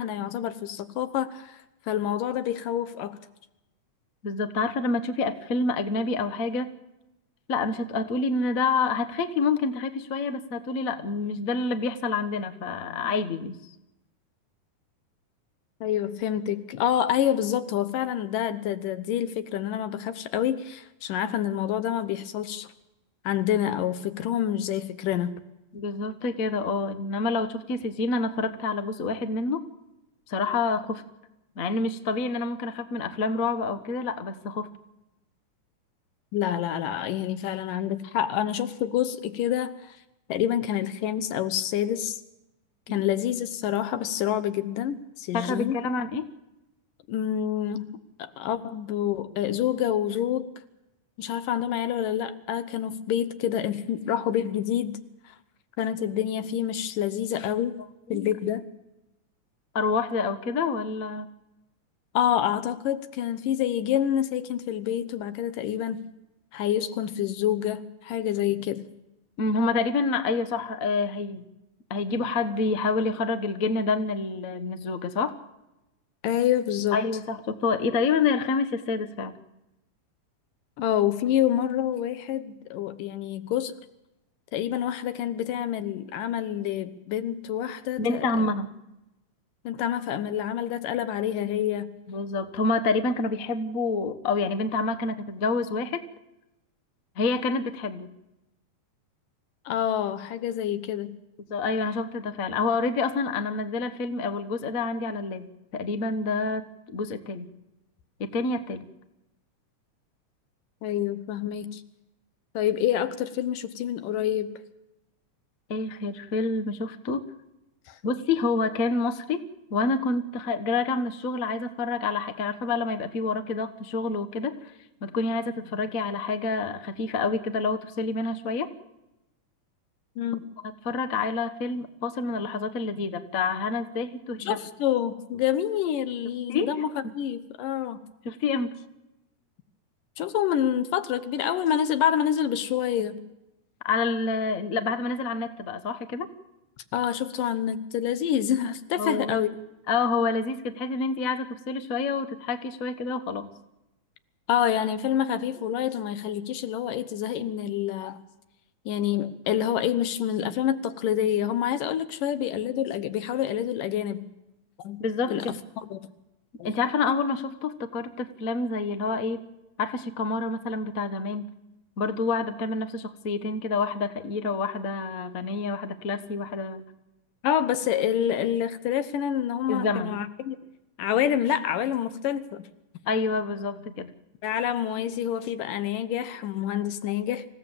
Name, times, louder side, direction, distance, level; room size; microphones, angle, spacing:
voice 1, 0.0-1.6 1.9-3.1 15.8-22.7 23.2-25.4 36.3-39.7 40.3-42.2 42.9-45.8 47.1-50.5 51.2-55.0 55.8-57.8 58.1-58.6 62.1-66.1 66.5-68.9 76.2-77.0 80.8-83.8 84.5-88.3 89.6-92.0 99.7-101.2 110.8-111.8 112.5-114.5 117.9-118.0 130.2-130.5 134.4-138.0 140.2-143.2 146.9-149.5 154.5-158.2 158.9-164.3 164.8-165.0 165.3-165.5 165.9-166.0 166.6-166.8 177.4-180.6 181.0-182.6 184.4-187.5, left 10 dB, 90° left, 2.8 m, -27 dB
voice 2, 4.2-6.7 7.5-13.5 25.7-29.6 30.3-31.0 31.6-34.7 42.9-43.0 45.3-46.3 58.1-58.3 59.7-61.3 69.4-71.4 71.9-75.3 76.9-79.3 88.0-88.7 92.1-96.0 97.2-98.1 101.5-105.5 105.7-106.6 106.9-107.5 108.2-108.9 115.7-117.2 118.0-119.4 119.7-124.7 125.0-128.7 130.8-134.5 136.5-136.7 138.2-138.7 143.8-146.3 149.0-149.5 149.9-153.5 165.0-165.6 166.6-169.4 169.8-171.4 172.0-176.8 179.7-180.1 183.1-184.1, left 4 dB, 65° left, 0.8 m, -28 dB
27.0 x 16.5 x 7.3 m
omnidirectional pair, 3.7 m